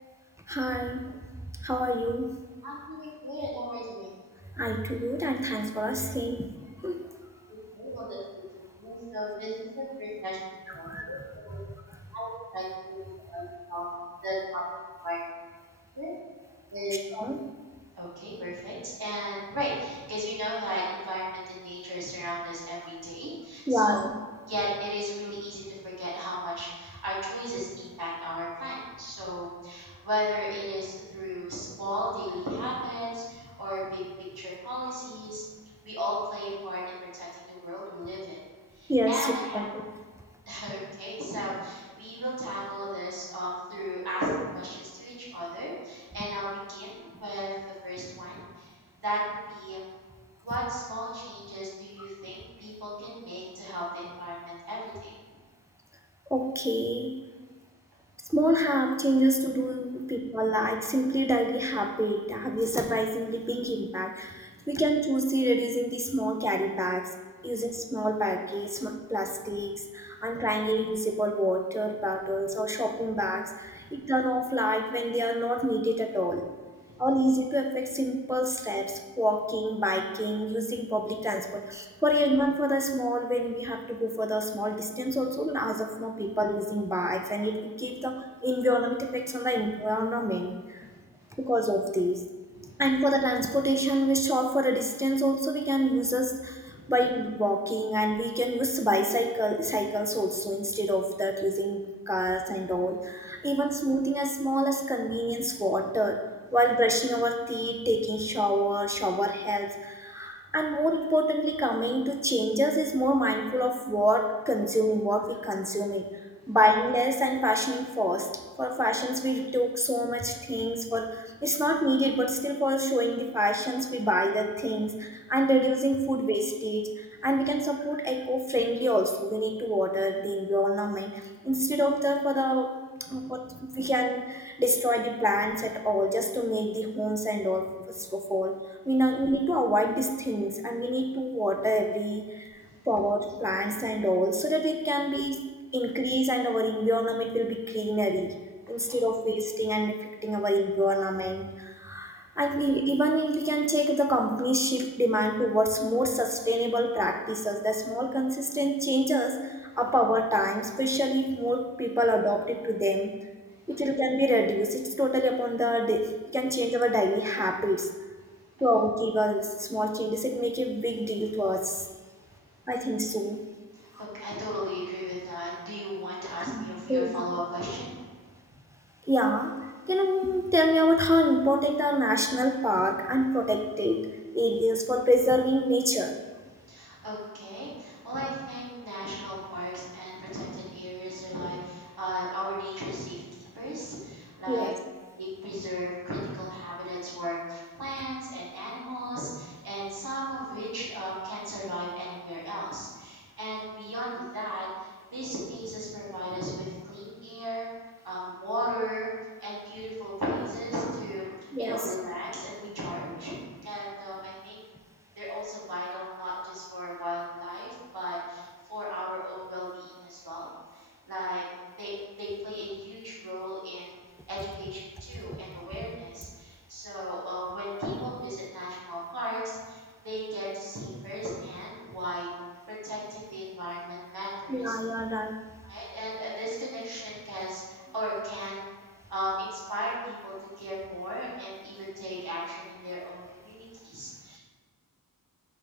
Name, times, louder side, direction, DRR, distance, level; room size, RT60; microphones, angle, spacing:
voice 1, 0.5-1.2 1.6-2.3 4.6-6.5 6.8-7.0 10.8-11.0 17.2-17.4 23.7-24.1 38.9-39.1 39.5-39.8 56.3-57.1 58.3-67.1 67.4-76.5 77.0-90.9 91.4-92.2 92.8-106.2 106.5-116.0 116.5-118.3 118.6-132.7 133.1-138.6 138.9-145.4 145.7-148.3 148.7-163.1 163.7-167.9 168.6-171.9 172.7-173.4 176.5-177.2 179.1-184.1 184.3-186.2 194.5-194.7 211.5-211.8 234.5-235.4, equal, 10° right, 4 dB, 0.3 m, -27 dB
voice 2, 2.6-4.1 7.5-8.2 8.8-10.4 10.8-11.2 11.5-11.6 12.1-12.3 12.5-13.0 13.3-13.4 13.7-13.9 14.2-14.6 15.0-15.2 15.9-16.1 16.7-17.3 17.9-24.0 24.5-34.0 34.3-38.4 38.7-39.6 40.5-47.6 47.8-48.7 49.0-49.8 50.4-55.1 64.5-64.6 67.4-67.5 73.8-73.9 76.9-77.0 90.8-91.0 92.5-92.8 96.7-96.9 133.1-133.3 142.6-142.8 148.7-149.2 163.6-163.9 168.2-168.6 172.2-172.6 173.7-178.0 186.6-194.7 195.2-207.7 208.0-209.1 209.4-213.4 213.6-214.6 215.2-221.5 221.8-223.9 224.3-232.3 232.7-234.8 235.6-238.7 239.1-244.4, equal, 90° right, -5 dB, 1.3 m, -36 dB
3.8 x 2.9 x 4.8 m, 1.4 s
wide cardioid pair, 50°, 36 cm